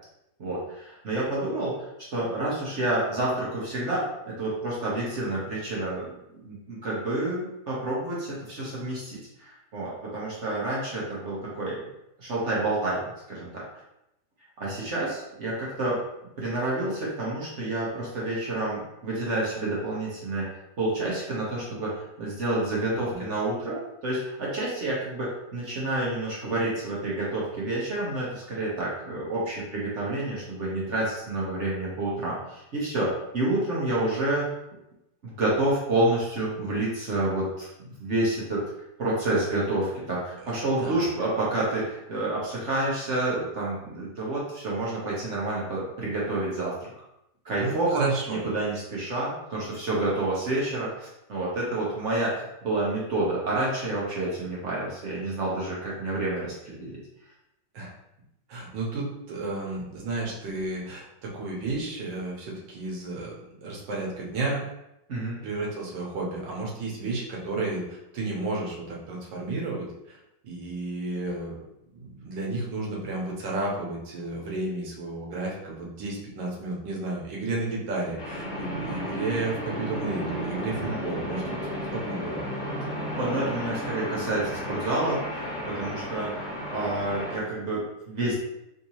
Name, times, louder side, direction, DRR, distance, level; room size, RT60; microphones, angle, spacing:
voice 1, 0.4-6.1 6.4-11.8 12.2-13.6 14.6-16.0 16.4-34.4 35.3-37.7 38.0-38.6 39.0-46.7 47.4-57.0 65.1-65.4 80.7-81.0 83.2-88.4, right 2 dB, 50° right, -6 dB, 1.0 m, -29 dB
voice 2, 47.5-48.4 57.7-57.9 58.5-64.6 65.4-70.2 70.4-71.6 71.9-81.6 81.9-82.4, right 2 dB, 85° right, -3 dB, 1.5 m, -32 dB
sound 1, 78.2-87.4, equal, 45° left, 1.6 m, -33 dB
3.7 x 2.6 x 2.9 m, 0.86 s
omnidirectional pair, 1.9 m